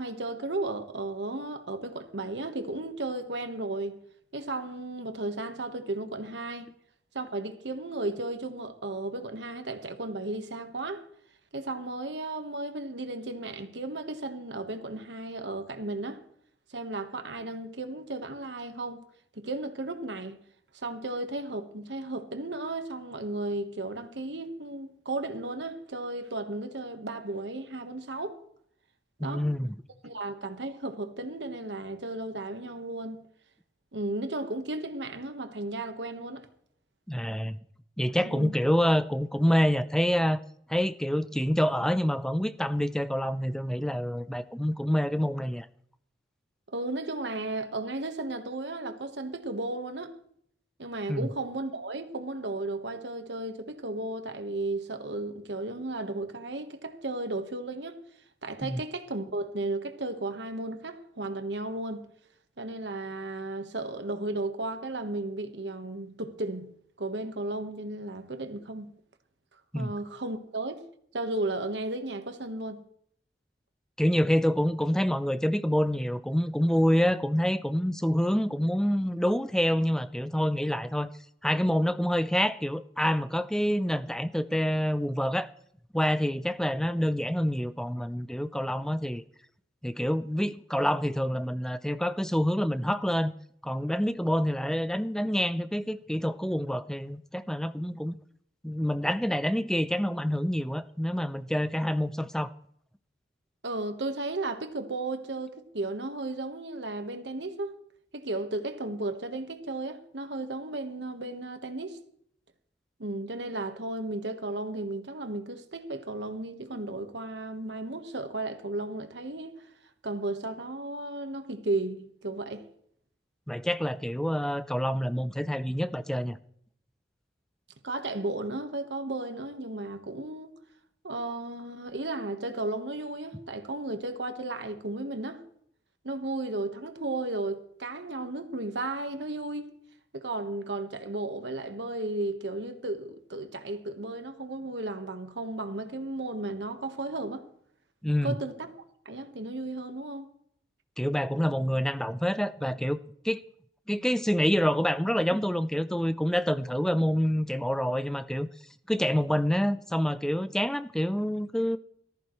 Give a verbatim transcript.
hay chơi cái group ở ở ở bên quận bảy á, thì cũng chơi quen rồi. Cái xong một thời gian sau tôi chuyển qua quận hai, xong phải đi kiếm người chơi chung ở, ở bên quận hai, tại chạy quận bảy đi xa quá. Cái xong mới mới đi lên trên mạng kiếm mấy cái sân ở bên quận hai ở cạnh mình á, xem là có ai đang kiếm chơi vãng lai không, thì kiếm được cái group này. Xong chơi thấy hợp thấy hợp tính nữa, xong mọi người kiểu đăng ký cố định luôn á, chơi tuần cứ chơi ba buổi hai bốn sáu đó. Ừ. Nên là cảm thấy hợp hợp tính cho nên là chơi lâu dài với nhau luôn. Ừ, nói chung là cũng kiếm trên mạng á, mà thành ra là quen luôn á. À, vậy chắc cũng kiểu ờ, cũng cũng mê nha, thấy ờ, thấy kiểu chuyển chỗ ở nhưng mà vẫn quyết tâm đi chơi cầu lông thì tôi nghĩ là bạn cũng cũng mê cái môn này nha. Ừ, nói chung là ở ngay dưới sân nhà tôi á là có sân pickleball luôn á, nhưng mà Ừ. cũng không muốn đổi không muốn đổi đổi qua chơi chơi chơi pickleball, tại vì sợ kiểu như là đổi cái cái cách chơi, đổi feeling á. Tại Ừ. thấy cái cách cầm vợt này rồi cách chơi của hai môn khác hoàn toàn nhau luôn, cho nên là sợ đổi đổi qua cái là mình bị um, tụt trình của bên cầu lông, cho nên là quyết định không Ừ. ờ, không tới, cho dù là ở ngay dưới nhà có sân luôn. Kiểu nhiều khi tôi cũng cũng thấy mọi người chơi pickleball nhiều cũng cũng vui á, cũng thấy cũng xu hướng cũng muốn đú theo, nhưng mà kiểu thôi nghĩ lại thôi, hai cái môn nó cũng hơi khác, kiểu ai mà có cái nền tảng từ tê, quần vợt á qua thì chắc là nó đơn giản hơn nhiều, còn mình kiểu cầu lông á thì thì kiểu ví cầu lông thì thường là mình là theo có cái xu hướng là mình hất lên, còn đánh pickleball thì lại đánh đánh ngang theo cái cái kỹ thuật của quần vợt, thì chắc là nó cũng cũng mình đánh cái này đánh cái kia chắc nó cũng ảnh hưởng nhiều á nếu mà mình chơi cả hai môn song song. Ừ, tôi thấy là pickleball chơi cái kiểu nó hơi giống như là bên tennis á, cái kiểu từ cách cầm vợt cho đến cách chơi á nó hơi giống bên ờ, bên ờ, tennis. Ừ, cho nên là thôi mình chơi cầu lông thì mình chắc là mình cứ stick với cầu lông đi, chứ còn đổi qua mai mốt sợ quay lại cầu lông lại thấy cầm vợt sau đó nó kỳ kỳ kiểu vậy. Vậy chắc là kiểu ờ, cầu lông là môn thể thao duy nhất bà chơi nha. Có chạy bộ nữa với có bơi nữa, nhưng mà cũng ờ, ý là chơi cầu lông nó vui á, tại có người chơi qua chơi lại cùng với mình á, nó vui, rồi thắng thua rồi cá nhau nước revive nó vui. Thế còn còn chạy bộ với lại bơi thì kiểu như tự tự chạy tự bơi nó không có vui lòng bằng không bằng mấy cái môn mà nó có phối hợp á, có Ừ. tương tác lại á thì nó vui hơn đúng không? Kiểu bà cũng là một người năng động phết á, và kiểu cái cái cái suy nghĩ vừa rồi của bà cũng rất là giống tôi luôn, kiểu tôi cũng đã từng thử về môn chạy bộ rồi nhưng mà kiểu cứ chạy một mình á xong mà kiểu chán lắm, kiểu cứ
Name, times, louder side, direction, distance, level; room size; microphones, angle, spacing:
voice 1, 0.0-4.0 4.3-6.7 7.1-11.0 11.5-16.2 16.7-19.0 19.3-20.4 20.8-28.4 29.2-29.5 30.0-33.2 33.9-36.5 38.2-38.5 46.7-50.2 50.8-58.0 58.4-62.1 62.6-66.7 67.0-68.9 69.7-70.8 71.1-72.8 103.6-107.7 108.1-112.0 113.0-119.6 120.0-122.7 127.8-130.5 131.0-135.4 136.0-139.7 140.1-147.5 148.2-148.7 149.0-150.3, right 2 dB, 90° right, 1.3 m, -34 dB
voice 2, 29.2-29.7 37.1-37.6 38.0-40.4 40.7-45.7 51.1-51.3 58.6-58.8 69.7-69.9 74.0-81.1 81.4-85.5 85.9-89.2 89.8-93.3 93.6-98.2 98.6-102.5 123.5-126.4 148.0-148.4 151.0-153.0 153.2-153.4 153.9-158.5 158.9-161.8, equal, 5° left, 0.5 m, -27 dB
19.0 x 14.0 x 3.2 m
head